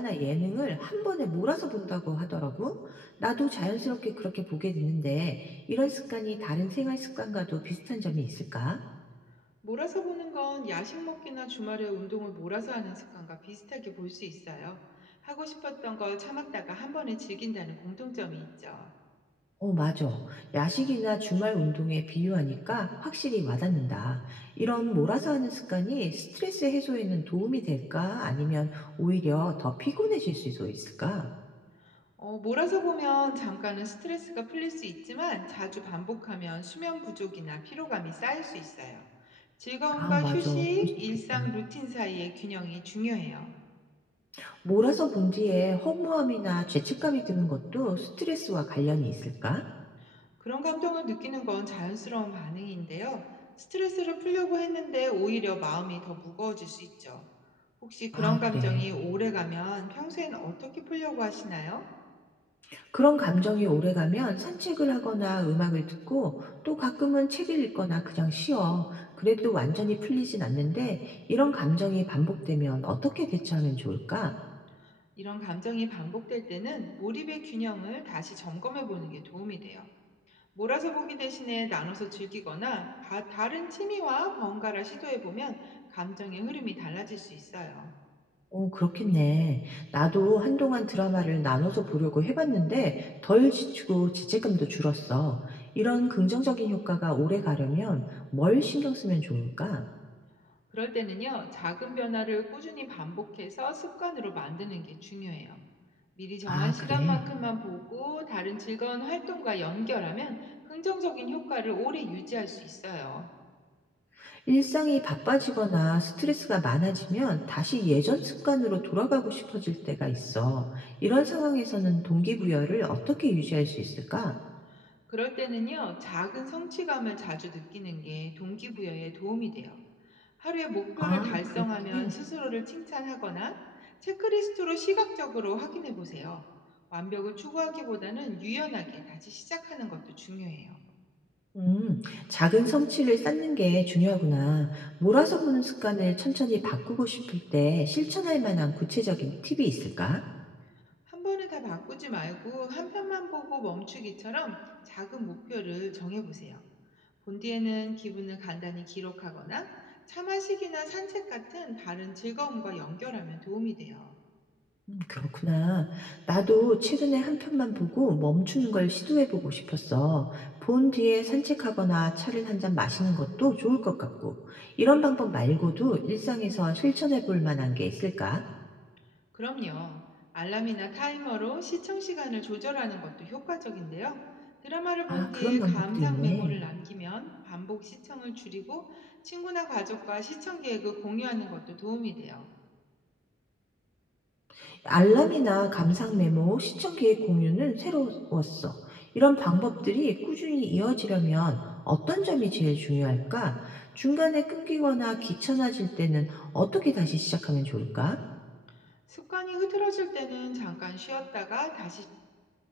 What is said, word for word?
나 예능을 한 번에 몰아서 본다고 하더라고. 나도 자연스럽게 그렇게 보게 되는데 이런 습관이 다른 생활 습관과도 비슷한 점이 있을까? 몰아서 보는 건 야식 먹기나 주말에 운동을 몰아서 하는 습관과 비슷하게 볼 수 있어요. 하고 싶었던 걸 참았다가 한 번에 즐긴다는 공통점이 있죠. 어, 맞아. 야식이나 주말 운동에 비유하니까 확실히 와닿는다. 이런 몰아서 하는 습관이 스트레스 해소에는 도움이 될까? 아니면 오히려 더 피곤해질 수도 있을까? 어, 몰아서 보면 잠깐은 스트레스가 풀릴 수 있지만 자주 반복하면 수면 부족이나 피로감이 쌓일 수 있어요. 아, 즐거움과 맞아. 그럴 휴식, 수 일상 있겠다. 루틴 사이의 균형이 중요해요. 몰아서 본 뒤에 허무함이나 죄책감이 드는 것도 스트레스와 관련이 있을까? 그런 감정을 느끼는 건 자연스러운 반응인데요. 스트레스를 풀려고 했는데 오히려 마음이 더 무거워질 수 있죠. 혹시 그런 아, 그래. 감정이 오래가면 평소엔 어떻게 풀려고 하시나요? 그런 감정이 오래가면 산책을 하거나 음악을 듣고 또 가끔은 책을 읽거나 그냥 쉬어. 그래도 완전히 풀리진 않는데 이런 감정이 반복되면 어떻게 대처하면 좋을까? 이런 감정이 반복될 때는 몰입의 균형을 다시 점검해 보는 게 도움이 돼요. 몰아서 보기 대신에 나눠서 즐기거나 바- 다른 취미와 번갈아 시도해 보면 감정의 흐름이 달라질 수 있어요. 어, 그렇겠네. 나도 한동안 드라마를 나눠서 보려고 해봤는데 덜 지치고 죄책감도 줄었어. 이런 긍정적인 효과가 오래 가려면 뭘 신경 쓰면 좋을까? 그럴 때는요, 작은 변화를 꾸준히 반복해서 습관으로 만드는 게 중요해요. 미리 정한 아, 그래. 시간만큼만 보고 다른 즐거운 활동과 연결하면 긍정적인 효과를 오래 유지할 수 있어요. 일상이 바빠지거나 스트레스가 많아지면 다시 예전 습관으로 돌아가고 싶어질 때가 있어. 이런 상황에서는 동기부여를 어떻게 유지할 수 있을까? 그럴 때는요, 작은 성취감을 자주 느끼는 게 동기부여에 도움이 돼요. 하루에 목표를 아, 달성하면 그렇게. 스스로를 칭찬하거나 체크리스트로 시각적으로 확인해 보세요. 완벽을 추구하기보다는 유연하게 다시 시작하는 것도 중요해요. 음, 작은 성취를 쌓는 게 중요하구나. 몰아서 보는 습관을 천천히 바꾸고 싶을 때 실천할 만한 구체적인 팁이 있을까? 한 번에 다 바꾸지 말고 한 편만 보고 멈추기처럼 작은 목표를 정해 보세요. 본 뒤에는 기분을 간단히 기록하거나 차 마시기나 산책 같은 다른 즐거움과 연결하면 도움이 돼요. 음, 그렇구나. 나도 최근에 한 편만 보고 멈추는 걸 시도해 보고 싶었어. 본 뒤에 산책하거나 차를 한 잔 마시는 것도 좋을 것 같고. 이런 방법 말고도 일상에서 실천해 볼 만한 게 있을까? 그럼요. 알람이나 타이머로 시청 시간을 조절하는 것도 효과적인데요. 드라마를 본 아, 그런 뒤에 방법도 감상 있네. 메모를 남기면 반복 시청을 줄이고 친구나 가족과 시청 계획을 공유하는 것도 도움이 돼요. 알람이나 감상 메모, 시청 계획 공유는 새로웠어. 이런 방법들이 꾸준히 이어지려면 어떤 점이 제일 중요할까? 중간에 끊기거나 귀찮아질 때는 어떻게 다시 시작하면 좋을까? 습관이 흐트러질 때는 잠깐 쉬었다가 다시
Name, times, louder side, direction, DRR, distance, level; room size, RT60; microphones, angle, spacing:
voice 1, 0.0-8.8 19.6-31.3 40.0-40.9 41.3-41.5 44.3-49.6 58.1-58.8 62.7-74.3 88.5-99.9 106.5-107.2 114.2-124.3 131.0-131.7 131.9-132.1 141.5-150.2 164.9-178.4 185.1-186.5 194.5-208.2, left 1 dB, 10° left, -1 dB, 1.2 m, -27 dB
voice 2, 9.6-18.9 31.9-43.5 50.1-53.2 53.7-57.2 57.8-61.8 75.2-79.8 80.6-87.9 100.7-105.6 106.2-113.3 125.1-129.8 130.1-136.4 136.9-140.8 151.1-154.6 154.9-156.6 157.3-164.1 179.3-180.0 180.3-184.2 184.6-192.5 209.1-212.0, left 2 dB, 40° left, 7 dB, 1.9 m, -34 dB
27.5 x 21.5 x 6.2 m, 1.5 s
head